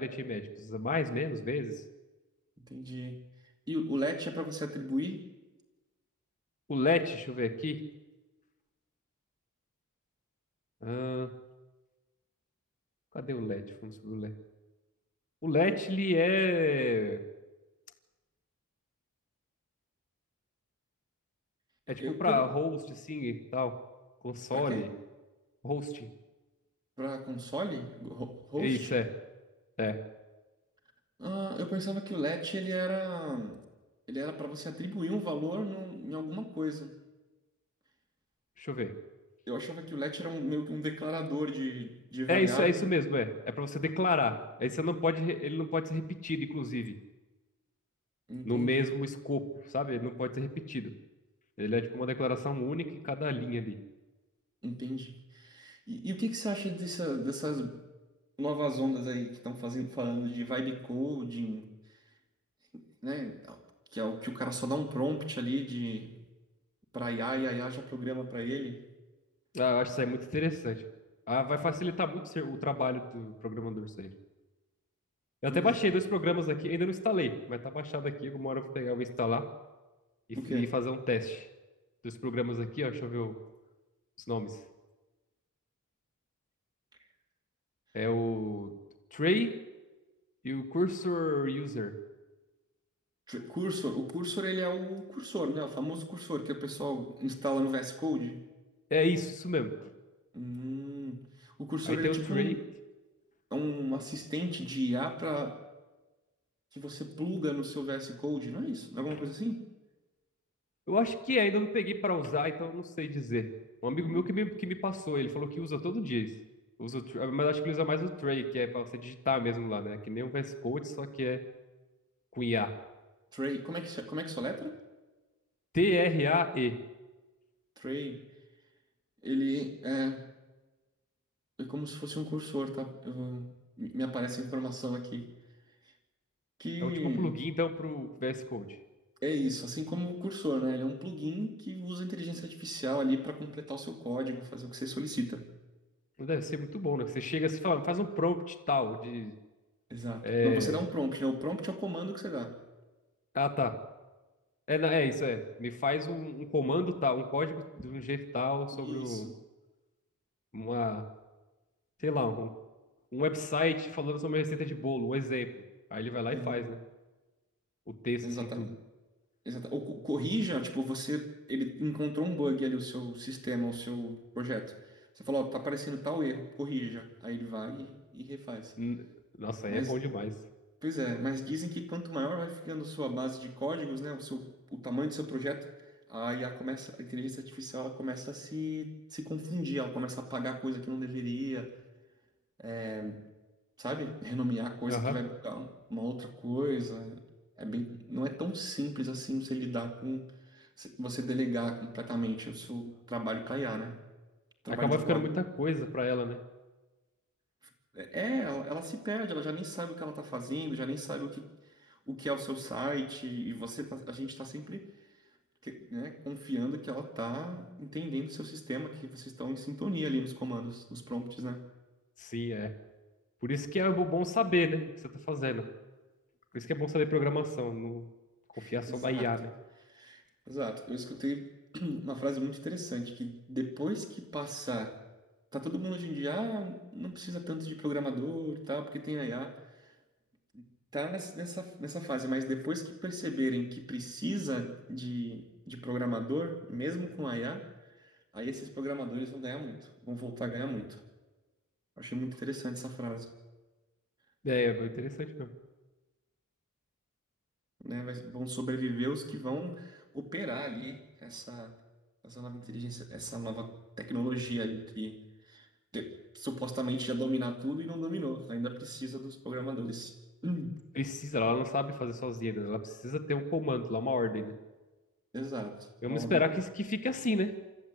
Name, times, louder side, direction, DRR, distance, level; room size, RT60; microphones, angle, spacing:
voice 1, 0.0-1.7 6.7-7.8 10.8-11.3 13.1-14.3 15.4-17.2 21.9-23.7 24.2-24.9 25.6-26.1 28.6-29.0 29.8-30.0 38.6-38.9 42.3-46.9 48.5-49.4 49.7-50.9 51.6-53.8 69.5-70.8 71.3-74.1 75.4-79.4 80.5-81.5 82.0-83.3 84.3-84.6 87.9-88.7 89.1-89.5 90.4-91.9 98.9-99.7 101.9-102.5 110.9-113.5 113.8-116.3 116.8-121.4 122.3-122.7 125.7-126.8 136.8-136.9 137.2-138.7 146.2-149.3 150.2-150.8 153.4-153.8 154.7-159.3 160.5-161.0 162.0-162.5 163.1-165.5 165.9-166.8 168.0-168.3 168.6-168.7 178.8-179.0 179.4-180.3 194.9-195.2 204.8-206.4 222.2-222.7 223.4-224.9 225.3-225.6 226.5-228.1 228.7-229.5 254.4-255.5 271.0-274.5 276.0-277.5, left 2 dB, 35° left, 8 dB, 1.6 m, -31 dB
voice 2, 2.6-3.2 3.7-5.2 22.0-22.4 24.5-24.8 27.0-29.0 31.2-33.6 34.1-37.0 39.5-42.9 48.3-48.9 52.0-52.1 54.6-57.8 58.4-61.6 62.7-63.6 63.9-66.1 66.9-68.8 75.5-75.8 80.3-80.7 93.3-98.4 100.3-102.6 103.5-105.6 106.7-109.6 114.1-114.3 123.3-124.8 127.8-128.2 129.2-130.2 131.6-135.3 136.6-137.3 139.2-145.5 149.9-152.5 158.7-159.4 166.3-166.7 168.2-168.7 169.5-178.7 179.7-179.9 180.8-185.7 186.1-191.7 192.6-193.2 193.8-197.2 197.6-204.0 204.6-205.3 207.9-211.5 211.8-214.9 215.6-221.6 228.5-229.3 229.9-230.2 230.5-234.9 235.5-239.5 240.5-240.6 240.9-247.6 248.3-251.0 252.0-253.3 257.8-261.7 262.2-265.2 265.5-265.7 265.9-270.1 270.4-270.8 275.3-275.8 276.1-276.4, equal, 20° right, 4 dB, 2.5 m, -35 dB
25.0 x 14.5 x 8.1 m, 1.1 s
head